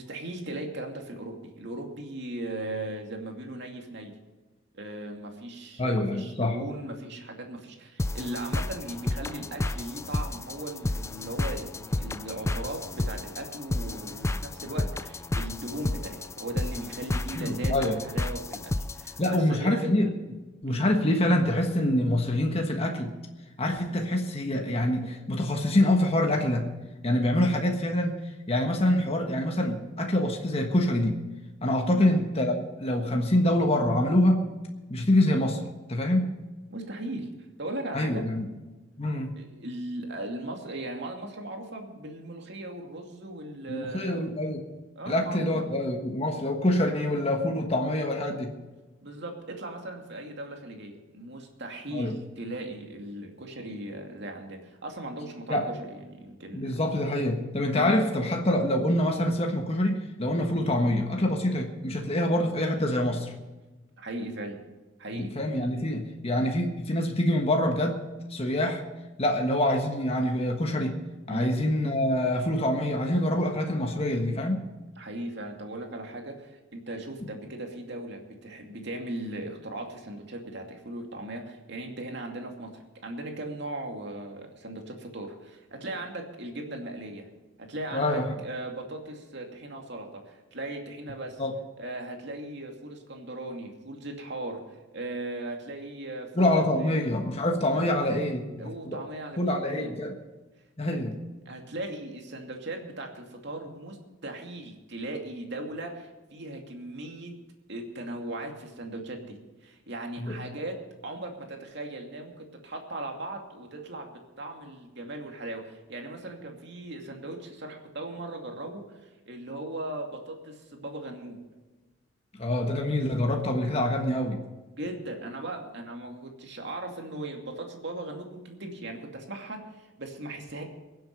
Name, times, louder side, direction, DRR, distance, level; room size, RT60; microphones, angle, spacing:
voice 1, 0.0-4.1 4.7-20.0 20.7-20.9 31.9-32.0 36.7-37.3 37.6-38.2 39.4-44.2 45.0-45.8 47.2-47.3 49.0-56.8 57.7-58.0 64.0-64.6 65.0-65.3 71.3-71.5 75.0-82.7 83.0-87.3 87.7-91.4 91.8-96.9 97.7-97.9 98.6-99.9 100.8-101.0 101.5-104.0 104.2-107.3 107.7-109.4 109.6-110.8 111.0-121.4 124.8-130.6, right 1 dB, 60° right, 2 dB, 2.5 m, -38 dB
voice 2, 5.8-6.6 17.3-18.0 19.2-20.1 20.6-23.1 23.6-26.7 27.0-28.2 28.5-31.2 31.6-34.5 34.9-35.6 35.9-36.3 37.9-38.5 39.0-39.4 43.7-44.6 45.1-48.6 51.9-52.1 55.5-55.7 56.5-63.3 65.1-68.8 69.2-71.0 71.3-74.6 77.2-77.3 87.9-88.3 91.4-91.5 96.4-99.0 99.4-100.2 100.8-101.2 110.2-110.4 122.4-124.4, left 1 dB, 30° left, 2 dB, 1.4 m, -26 dB
sound 1, 8.0-19.4, left 2 dB, 15° left, 0.4 m, -32 dB
22.5 x 8.0 x 5.3 m, 1.2 s
head